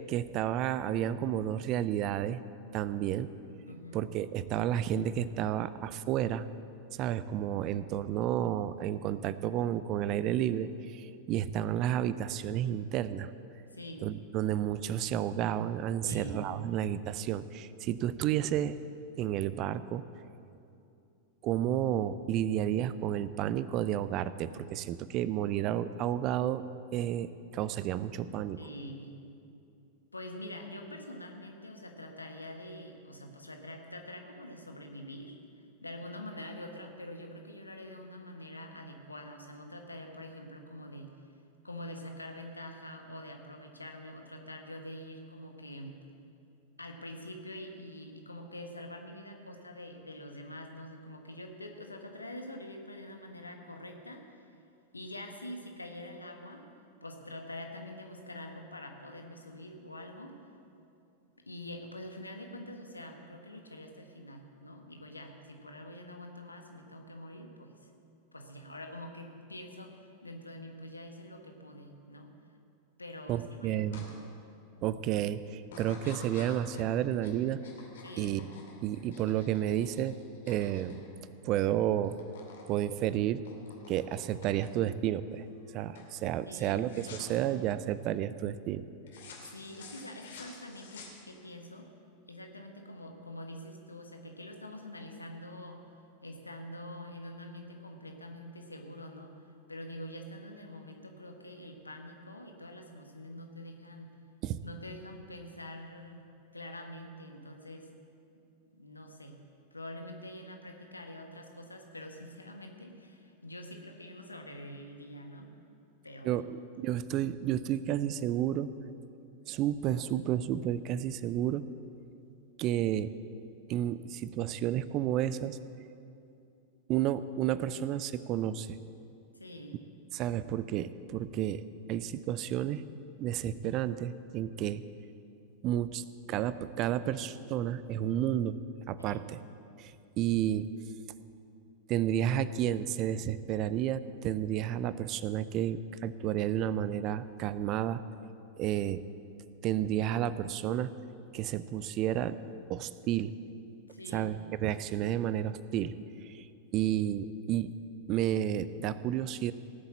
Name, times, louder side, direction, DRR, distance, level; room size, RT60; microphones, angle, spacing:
voice 1, 0.1-2.4 2.7-3.3 3.9-6.5 7.0-13.3 14.0-18.8 19.2-20.1 21.4-26.6 26.9-28.6 73.3-74.1 74.8-77.6 78.2-78.5 78.8-80.2 80.5-81.0 81.4-82.2 82.7-83.4 83.9-85.5 85.7-88.9 104.4-104.6 116.2-118.7 119.5-121.6 122.6-123.1 123.7-125.6 126.9-128.8 130.1-131.6 131.9-132.8 133.2-134.8 135.6-138.6 138.9-139.4 139.8-140.7 141.9-148.0 148.6-149.0 149.6-150.9 151.3-152.4 152.7-153.3 154.1-155.9 156.2-156.5 156.7-157.7 158.1-159.5, right 11 dB, 40° right, 15 dB, 0.5 m, -31 dB
voice 2, 3.7-4.0 13.7-14.1 16.1-16.5 28.6-29.2 30.1-35.3 35.8-41.1 41.6-46.0 46.8-54.4 54.9-56.7 57.0-60.4 61.5-67.9 68.3-72.3 73.0-73.8 78.0-78.4 86.4-87.6 89.4-91.9 92.3-95.8 96.2-99.4 99.7-104.1 104.6-106.2 106.5-107.9 108.8-109.4 109.7-115.5 116.0-116.4 129.3-129.8 139.0-139.2 153.8-154.3, left 1 dB, 80° left, 4 dB, 1.4 m, -45 dB
sound 1, 73.9-74.1 74.6-75.0 75.6-81.7 81.9-82.7 83.0-84.9 85.4-85.7 85.9-86.2 86.8-87.5 89.1-91.6, left 5 dB, 60° left, 2.5 m, -51 dB
17.5 x 7.8 x 7.2 m, 2.6 s
figure-of-eight pair, 90°, 0 cm